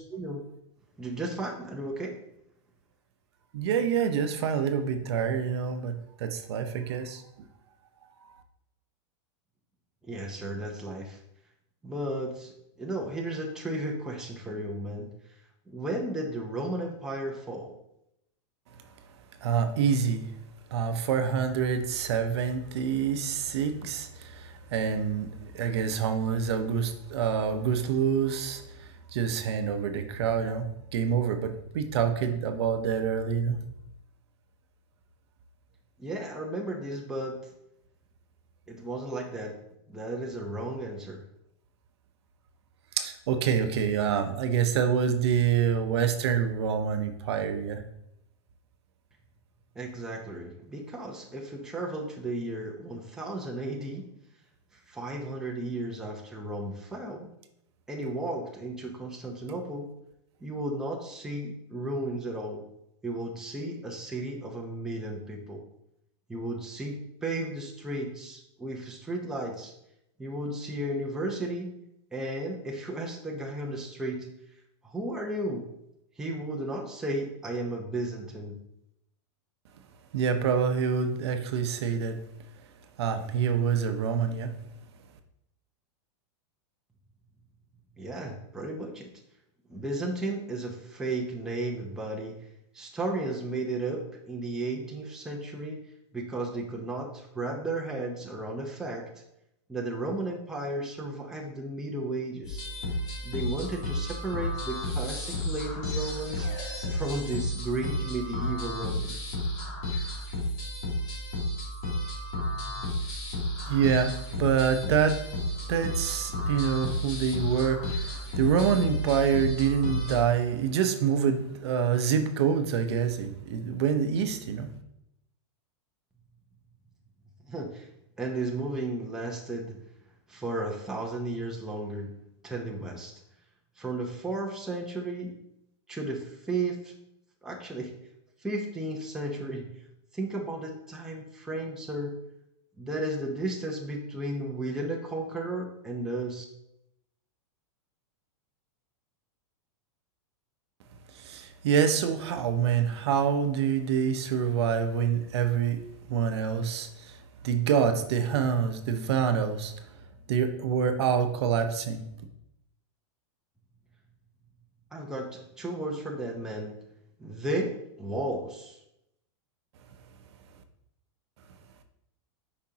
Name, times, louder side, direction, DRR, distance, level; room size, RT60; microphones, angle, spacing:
voice 1, 0.1-0.4 1.0-2.2 10.1-11.2 11.8-15.1 15.7-17.7 36.0-37.4 38.7-39.5 39.9-41.2 49.7-54.1 54.9-57.3 57.9-59.9 60.4-62.6 63.0-65.6 66.3-69.7 70.2-71.7 72.1-74.3 74.8-75.6 76.2-78.6 88.0-89.1 89.7-92.3 92.7-95.8 96.1-99.1 99.7-102.6 103.2-106.5 106.9-109.2 127.5-127.9 128.2-129.8 130.3-132.1 132.4-133.1 133.8-135.3 135.9-136.9 137.4-137.9 138.4-139.7 140.1-142.1 142.8-146.4 164.9-166.8 167.2-167.7 168.0-168.8, right 2 dB, 5° right, -1 dB, 0.7 m, -34 dB
voice 2, 3.5-7.2 19.4-20.3 20.7-33.6 43.0-47.8 80.1-82.2 83.0-84.6 113.7-115.2 115.7-124.7 151.2-155.8 156.1-157.2 157.4-159.7 160.3-162.0, right 7 dB, 65° right, 7 dB, 0.7 m, -26 dB
sound 1, 102.4-120.2, left 1 dB, 65° left, 2.8 m, -32 dB
8.4 x 5.2 x 2.8 m, 0.81 s
supercardioid pair, 165°, 15 cm